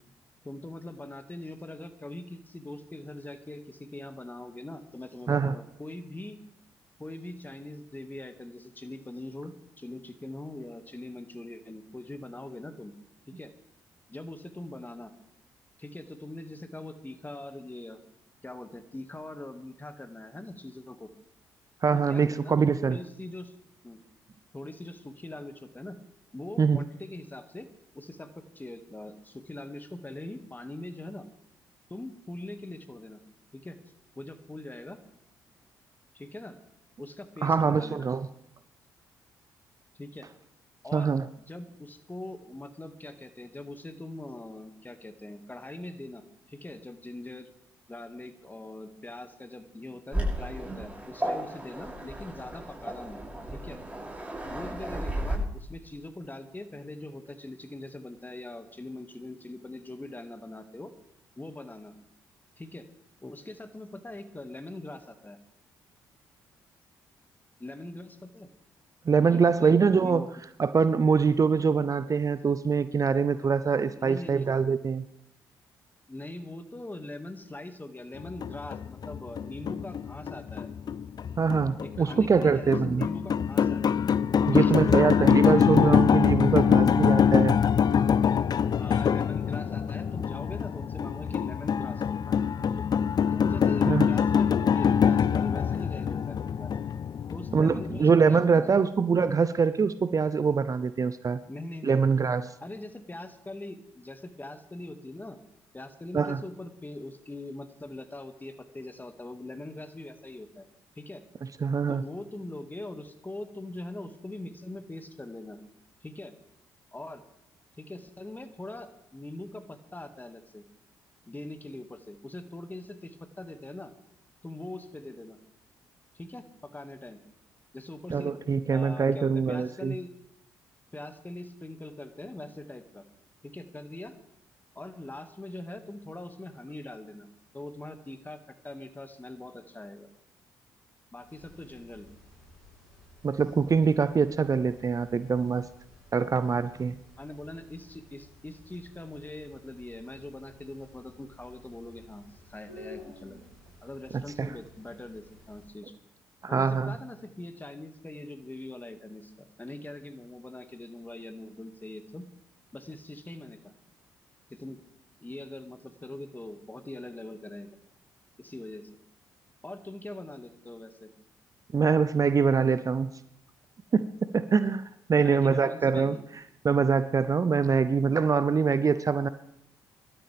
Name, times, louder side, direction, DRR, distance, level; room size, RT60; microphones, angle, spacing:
voice 1, 0.4-6.4 7.0-12.9 13.3-13.5 14.1-15.1 15.8-18.0 18.4-21.1 21.9-22.6 22.8-23.5 23.8-24.0 24.5-26.0 26.3-27.7 27.9-31.2 31.9-33.2 33.5-33.8 34.2-35.0 36.1-36.6 37.0-38.1 39.9-40.3 40.8-41.1 41.5-46.2 46.5-47.5 47.9-53.2 53.5-53.8 54.5-60.9 61.4-62.0 62.6-62.9 63.2-65.4 67.6-68.5 69.3-69.7 70.0-70.4 74.0-74.5 76.1-80.7 81.8-83.8 84.4-86.0 87.2-87.4 88.8-92.8 93.3-96.7 97.3-98.9 101.5-102.1 102.6-105.4 105.7-110.7 111.0-111.2 111.9-115.6 116.0-116.3 116.9-117.2 117.8-120.6 121.3-123.9 124.4-125.4 126.1-127.2 127.7-128.3 128.7-130.1 130.9-133.0 133.4-134.1 134.8-137.3 137.5-140.1 141.1-142.1 147.2-153.4 153.8-155.9 156.5-162.3 162.7-163.7 164.5-164.8 165.2-167.7 168.4-168.9 169.6-171.1 175.2-176.2, left 2 dB, 20° left, 7 dB, 1.9 m, -42 dB
voice 2, 21.8-23.0 26.6-26.8 37.4-38.3 40.9-41.2 69.1-70.2 70.6-75.0 81.4-83.1 84.5-87.6 93.9-94.1 97.5-101.4 101.8-102.5 106.1-106.4 111.6-112.0 128.1-129.9 143.2-145.7 146.1-147.0 154.4-154.5 156.4-156.9 171.7-173.1 173.9-174.0 174.3-179.3, right 5 dB, 35° right, 14 dB, 0.6 m, -24 dB
Waves surf, 50.1-55.3, right 1 dB, 15° right, 6.4 m, -34 dB
sound 1, 78.2-98.0, left 7 dB, 45° left, 0.5 m, -24 dB
sound 2, 141.2-155.7, left 2 dB, 90° left, 5.6 m, -54 dB
24.5 x 12.5 x 3.4 m, 0.82 s
hypercardioid pair, 45°, 10 cm